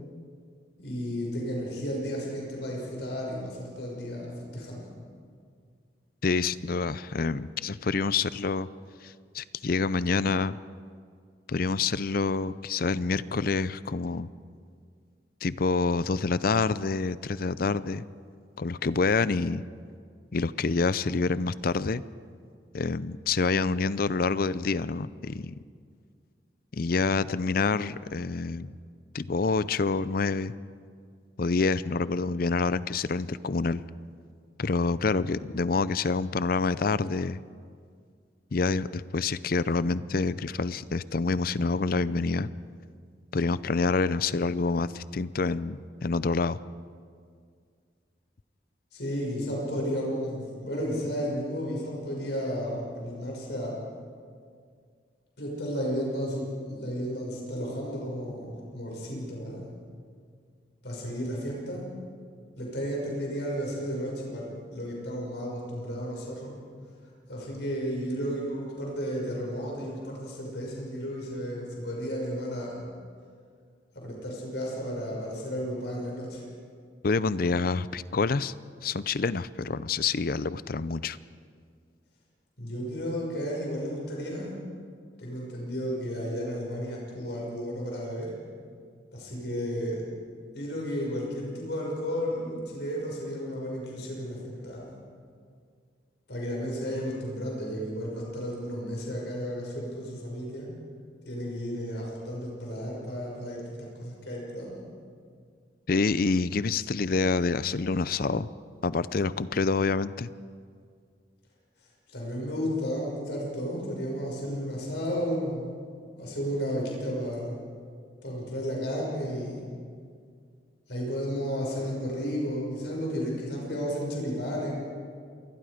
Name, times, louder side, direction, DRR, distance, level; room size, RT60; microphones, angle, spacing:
voice 1, 0.8-4.9 48.9-53.7 55.4-59.8 60.8-61.8 62.6-66.6 67.3-72.9 73.9-76.4 82.6-84.6 85.2-88.3 89.1-90.0 90.5-94.8 96.3-100.7 101.2-104.8 112.1-115.7 116.2-117.6 118.2-119.7 120.9-124.7, equal, 70° left, -2 dB, 6.1 m, -33 dB
voice 2, 6.2-8.7 9.0-10.6 11.5-14.3 15.4-18.0 18.6-19.6 20.3-22.0 22.7-25.5 26.7-28.7 29.1-30.5 31.4-33.8 34.6-37.4 38.5-42.5 43.3-46.6 77.0-78.5 78.8-81.2 105.9-108.5 108.8-110.3, left 4 dB, 55° left, 17 dB, 0.5 m, -27 dB
27.0 x 20.5 x 5.1 m, 2.1 s
head